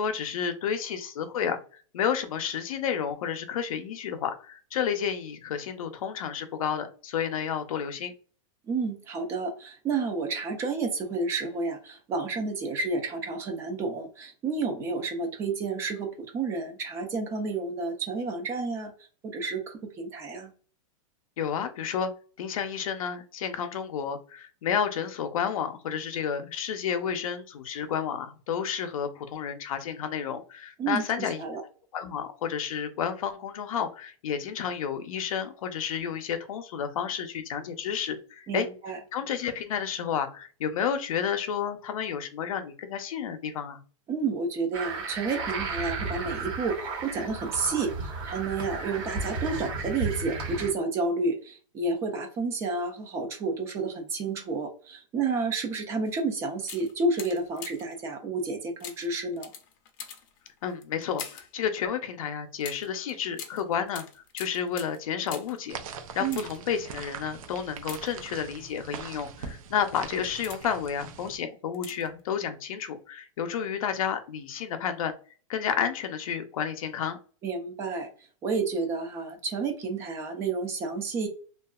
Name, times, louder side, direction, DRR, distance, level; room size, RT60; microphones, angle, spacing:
voice 1, 0.0-8.1 21.4-22.1 22.4-31.4 31.9-38.7 39.1-43.8 60.6-65.8 66.1-75.1 75.5-77.2, left 8 dB, 80° left, 8 dB, 0.6 m, -31 dB
voice 2, 8.7-18.9 19.2-20.5 30.8-31.6 38.5-39.0 44.1-59.5 66.2-66.4 77.4-78.1 78.4-81.3, right 3 dB, 15° right, 4 dB, 0.3 m, -30 dB
sound 1, 44.7-50.7, right 4 dB, 40° right, 1.0 m, -34 dB
sound 2, 56.1-56.2 56.6-58.0 58.8-61.6 62.6-65.7 66.2-66.8 67.8-68.6 69.3-69.5 70.1-70.9 71.7-72.2 72.5-72.6, left 7 dB, 40° left, 0.5 m, -44 dB
sound 3, 65.7-71.4, right 6 dB, 85° right, 0.6 m, -42 dB
2.7 x 2.3 x 2.3 m, 0.39 s
supercardioid pair, 165°, 18 cm